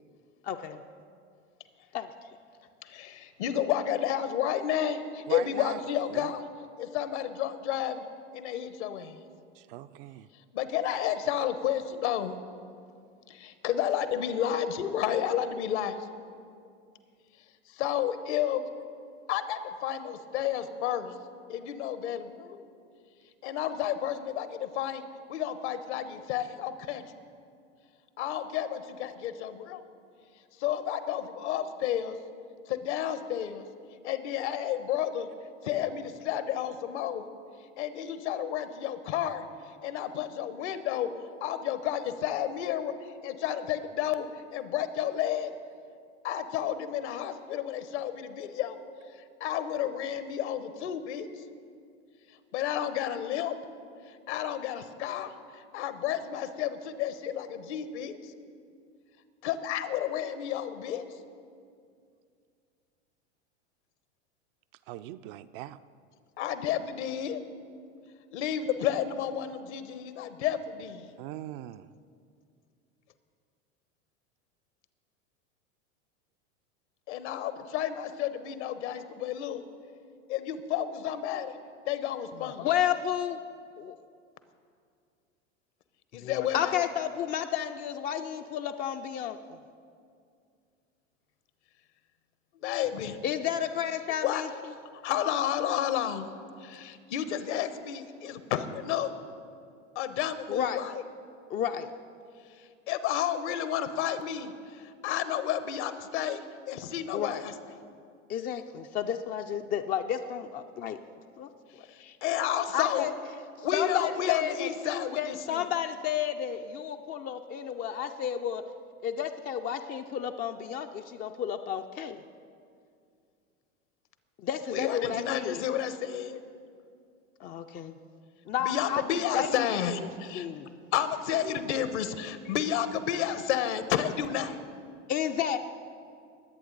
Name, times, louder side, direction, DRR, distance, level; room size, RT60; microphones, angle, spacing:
voice 1, 0.4-0.8 1.9-2.1 82.3-83.4 83.8-83.9 86.2-89.6 93.2-94.5 100.5-100.8 101.5-101.9 107.1-107.4 108.3-111.0 111.4-111.5 111.8-112.2 112.7-113.1 113.6-118.6 119.0-122.2 124.4-125.6 127.4-128.0 128.5-130.0 130.3-130.7 135.1-135.6, left 9 dB, 25° left, 7 dB, 0.4 m, -32 dB
voice 2, 2.8-6.4 6.8-8.0 8.3-9.1 10.5-12.3 13.3-16.0 17.8-18.6 19.3-21.1 21.5-22.6 23.4-25.0 25.3-27.0 28.2-29.8 30.6-32.2 32.7-33.6 34.0-35.3 35.6-37.2 37.8-39.4 39.8-41.1 41.4-42.9 43.2-45.5 46.2-48.8 49.4-51.3 52.5-53.5 54.3-55.3 55.7-58.2 59.4-61.0 66.4-67.4 68.3-71.1 77.1-79.7 80.3-81.5 81.9-82.7 86.1-86.8 92.6-93.2 94.2-94.4 95.0-96.3 96.6-99.1 100.0-100.9 102.9-106.4 106.7-107.5 112.2-113.1 113.6-115.6 124.7-126.4 128.6-130.5 130.9-134.6, left 10 dB, 65° left, 12 dB, 1.0 m, -31 dB
voice 3, 5.3-5.8 6.1-6.3 9.6-9.8 64.9-65.8 71.2-71.9, right 14 dB, 50° right, 12 dB, 0.4 m, -40 dB
20.5 x 8.2 x 3.9 m, 2.3 s
hypercardioid pair, 85°, 38 cm